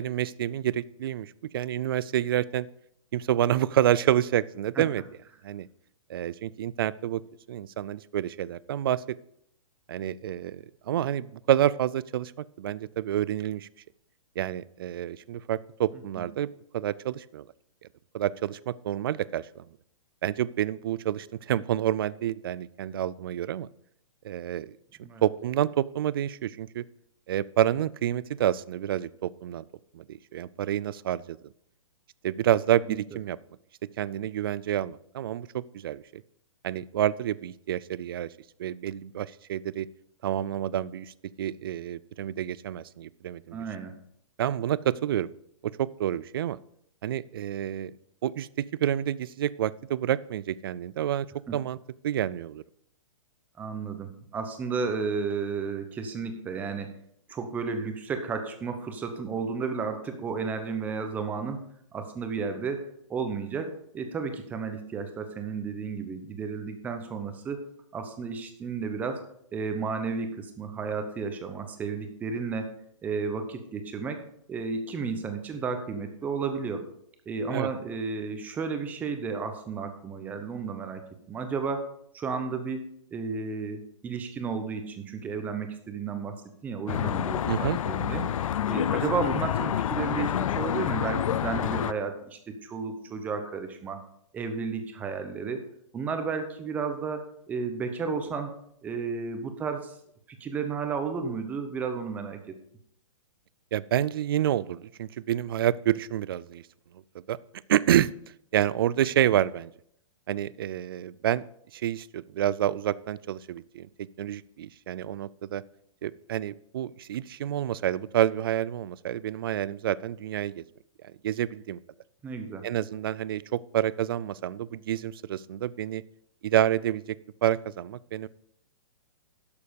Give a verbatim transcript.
Benim mesleğimin gerekliliğiymiş bu ki, hani, üniversiteye girerken kimse bana bu kadar çalışacaksın da demedi yani. Hani, eee, çünkü internette bakıyorsun, insanlar hiç böyle şeylerden bahsetmiyor. Hani, eee, ama, hani, bu kadar fazla çalışmak da bence tabii öğrenilmiş bir şey. Yani, eee, şimdi farklı Hı hı. toplumlarda bu kadar çalışmıyorlar ya da bu kadar çalışmak normal de karşılanmıyor. Bence benim bu çalıştığım tempo normal değildi, hani, kendi algıma göre ama, eee, çünkü Evet. toplumdan topluma değişiyor. Çünkü, eee, paranın kıymeti de aslında birazcık toplumdan topluma değişiyor. Yani, parayı nasıl harcadığın, işte, biraz daha Kesinlikle. birikim yapmak, işte, kendini güvenceye almak. Tamam, bu çok güzel bir şey. Hani, vardır ya bu ihtiyaçları hiyerarşisi ve belli başlı şeyleri tamamlamadan bir üstteki, eee, piramide geçemezsin gibi, piramidin bir üstüne. Aynen. Ben buna katılıyorum. O çok doğru bir şey ama, hani, eee, o üstteki piramide geçecek vakti de bırakmayınca kendinde bana çok da mantıklı gelmiyor bu durum. Anladım. Aslında, eee, kesinlikle, yani, çok böyle lükse kaçma fırsatın olduğunda bile artık o enerjin veya zamanın aslında bir yerde olmayacak. E, tabii ki temel ihtiyaçlar senin dediğin gibi giderildikten sonrası aslında işin de biraz, eee, manevi kısmı, hayatı yaşama, sevdiklerinle, eee, vakit geçirmek, eee, kimi insan için daha kıymetli olabiliyor. Eee, Evet. ama, eee, şöyle bir şey de aslında aklıma geldi, onu da merak ettim. Acaba şu anda bir, eee, ilişkin olduğu için çünkü evlenmek istediğinden bahsettin ya, o yüzden bu Hı hı. merak ettim. Eee, acaba bunlar senin fikirlerini değiştirmiş olabilir mi? Belki düzenli bir hayat, işte, çoluk çocuğa karışma, evlilik hayalleri. Bunlar belki biraz da, eee, bekâr olsan, eee, bu tarz fikirlerin hâlâ olur muydu? Biraz onu merak ettim. Ya, bence yine olurdu çünkü benim hayat görüşüm biraz değişti bu noktada. Yani, orada şey var bence, hani, eee, ben şey istiyordum, biraz daha uzaktan çalışabileceğim, teknolojik bir iş. Yani, o noktada, işte, hani, bu, işte, ilişkim olmasaydı, bu tarz bir hayalim olmasaydı benim hayalim zaten dünyayı gezmekti. Yani, gezebildiğim kadar. Ne güzel. En azından, hani, çok para kazanmasam da bu gezim sırasında beni idare edebilecek bir para kazanmak benim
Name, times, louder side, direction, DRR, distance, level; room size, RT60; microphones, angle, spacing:
voice 1, 0.0-2.7 3.1-5.0 5.4-5.7 6.1-7.2 7.5-9.0 9.9-13.7 14.4-17.5 18.1-19.7 20.2-23.7 24.2-24.8 25.2-26.9 27.3-29.6 29.9-31.4 32.2-33.4 34.0-36.2 36.6-38.3 38.6-39.9 40.2-43.7 44.4-45.3 45.6-46.6 47.0-47.9 48.2-51.3 51.5-51.8 52.0-52.6 77.5-77.7 87.5-87.8 103.7-106.6 107.1-107.4 107.7-108.1 108.5-109.7 110.3-111.4 111.7-115.6 116.0-120.6 121.0-121.8 122.6-126.0 126.4-127.2 127.4-128.3, right 11 dB, 45° right, 20 dB, 0.4 m, -28 dB
voice 2, 43.5-43.9 51.5-51.6 53.6-56.9 57.3-61.6 61.9-62.8 63.1-67.6 67.9-69.2 69.5-72.7 73.0-74.2 74.5-76.8 77.3-81.0 81.3-81.8 82.1-86.4 86.6-94.0 94.3-95.7 95.9-98.5 98.8-100.0 100.3-102.5 122.2-122.6, right 5 dB, 10° right, 7 dB, 0.8 m, -33 dB
Traffic noise roadway noise, 86.9-91.9, left 10 dB, 85° left, 0.4 m, -28 dB
11.5 x 6.8 x 5.2 m, 0.70 s
hypercardioid pair, 165°, 17 cm